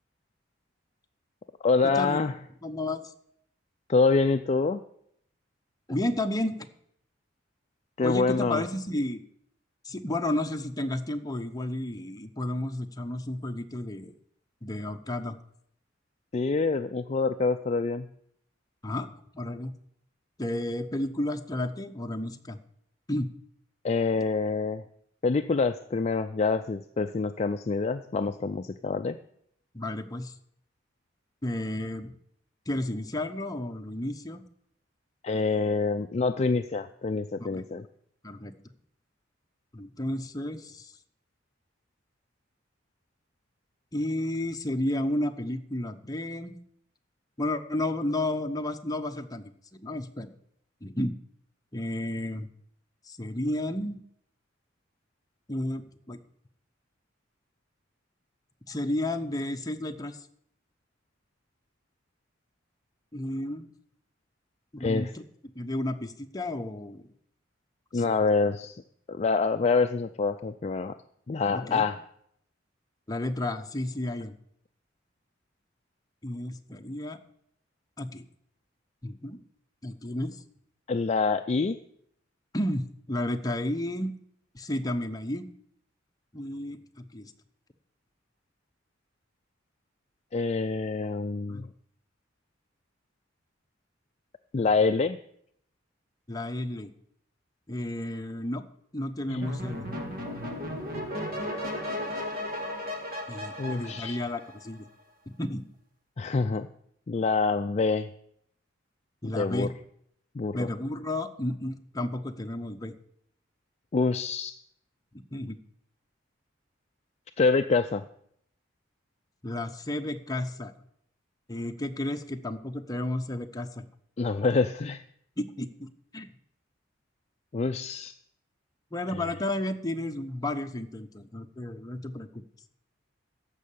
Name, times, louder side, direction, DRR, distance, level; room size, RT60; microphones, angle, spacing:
voice 1, 1.6-2.3 3.9-4.8 8.0-8.6 16.3-18.1 23.8-24.8 25.2-29.2 35.2-37.9 64.8-65.1 67.9-68.8 69.1-71.0 71.3-72.0 80.9-81.8 90.3-91.7 94.5-95.2 99.3-99.5 103.6-104.2 106.2-106.7 107.1-108.1 109.2-109.7 110.4-110.7 113.9-114.5 117.4-118.0 124.2-125.0 127.5-128.1 129.1-129.2, left 4 dB, 35° left, 8 dB, 0.4 m, -26 dB
voice 2, 2.6-3.1 5.9-6.7 8.0-9.2 9.8-14.1 14.6-15.4 18.8-19.1 19.3-19.7 20.4-22.6 23.1-23.3 29.7-30.3 31.4-32.1 32.7-34.4 37.4-37.6 38.2-38.5 39.7-40.9 43.9-46.5 47.4-49.5 49.8-50.3 50.8-51.2 51.7-52.5 53.1-54.0 55.5-56.2 58.7-60.2 63.1-63.7 64.7-65.2 65.6-67.0 67.9-68.2 71.5-71.9 73.1-74.4 76.2-77.2 78.0-78.3 79.0-79.4 79.8-80.4 82.5-84.1 84.5-85.5 86.3-87.3 91.5-91.7 96.3-96.9 97.7-98.6 98.9-99.9 103.3-104.9 105.4-105.6 109.2-109.7 110.5-112.9 115.1-115.6 119.4-120.7 121.5-123.9 125.4-125.9 126.1-126.3 128.9-132.4, left 1 dB, 20° left, 5 dB, 0.8 m, -32 dB
sound 1, 99.4-104.9, left 1 dB, 50° right, 1.8 m, -35 dB
14.0 x 5.5 x 8.5 m, 0.71 s
head